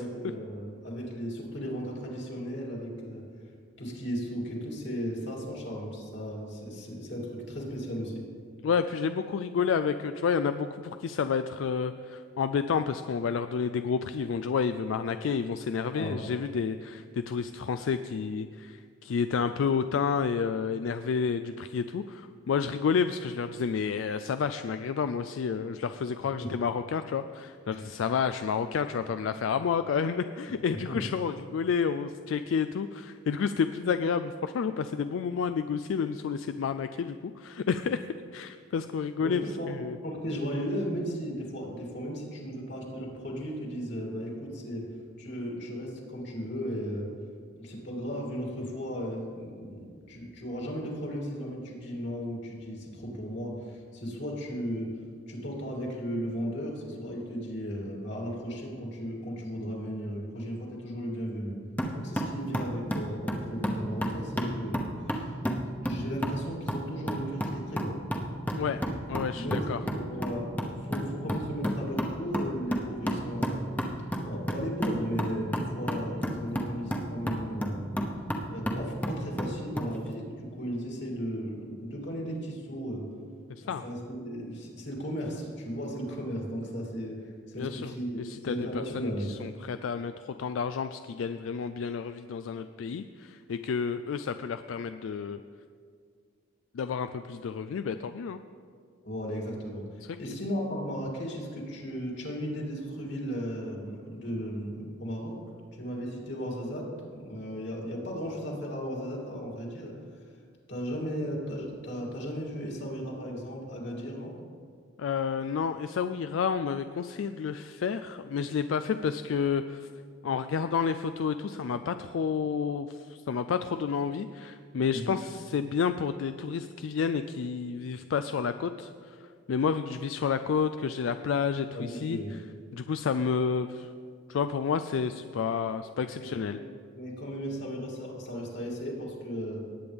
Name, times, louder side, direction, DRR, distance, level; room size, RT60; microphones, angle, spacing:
voice 1, 0.0-3.2 3.8-8.3 15.9-16.2 26.4-26.5 27.7-27.8 30.7-31.0 39.2-39.7 40.0-47.1 47.6-55.0 55.3-61.6 61.9-64.8 65.1-65.4 65.6-68.0 69.3-73.7 74.2-77.9 78.5-83.1 83.6-89.3 99.0-105.4 105.7-109.9 110.7-114.3 124.9-125.2 131.7-132.3 136.1-136.6 136.9-139.6, equal, 65° left, -2 dB, 2.8 m, -36 dB
voice 2, 8.6-40.0 68.6-68.8 69.1-69.8 83.6-83.8 87.6-87.9 88.2-95.4 96.7-98.4 100.1-100.2 115.0-119.9 120.2-129.2 129.5-132.2 132.7-133.9 134.3-136.6, left 6 dB, 90° left, 10 dB, 0.3 m, -30 dB
sound 1, 61.8-79.9, equal, 10° left, 1.0 m, -33 dB
19.0 x 8.6 x 3.5 m, 2.1 s
head